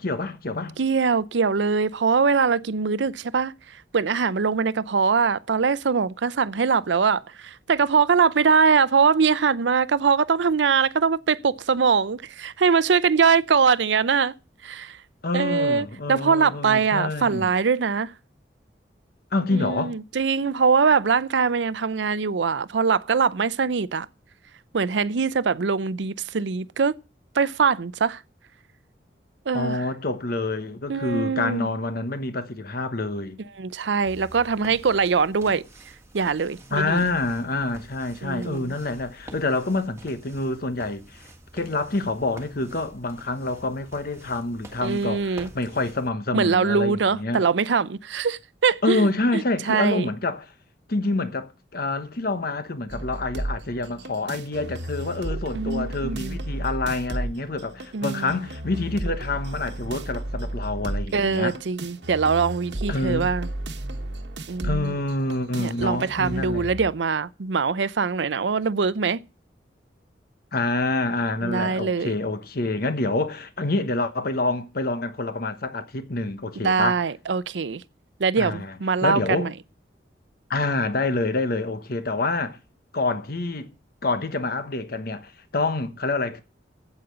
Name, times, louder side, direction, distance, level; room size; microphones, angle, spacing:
voice 1, 0.0-0.7 15.2-17.5 19.3-20.0 29.5-33.4 36.7-41.3 41.5-47.4 48.8-50.5 50.9-61.6 62.9-63.3 64.6-66.7 70.5-77.0 78.4-78.7 79.0-79.5 80.5-82.6 82.9-83.7 84.0-86.4, left 2 dB, 60° left, 1.2 m, -27 dB
voice 2, 0.8-3.5 3.9-14.3 14.6-15.0 15.3-18.1 19.5-24.1 24.7-26.9 27.3-28.2 29.5-29.8 30.9-31.7 33.6-35.6 36.1-37.1 38.2-38.7 44.8-45.5 46.3-49.1 49.3-50.1 55.5-56.4 57.9-58.4 61.1-63.5 64.5-64.9 65.6-69.2 71.4-72.1 76.6-77.8 78.2-79.5, right 5 dB, 85° right, 0.6 m, -22 dB
sound 1, 34.0-46.1, right 1 dB, 15° right, 1.6 m, -47 dB
sound 2, 52.9-66.9, right 1 dB, 70° right, 1.2 m, -34 dB
8.7 x 8.3 x 7.8 m
head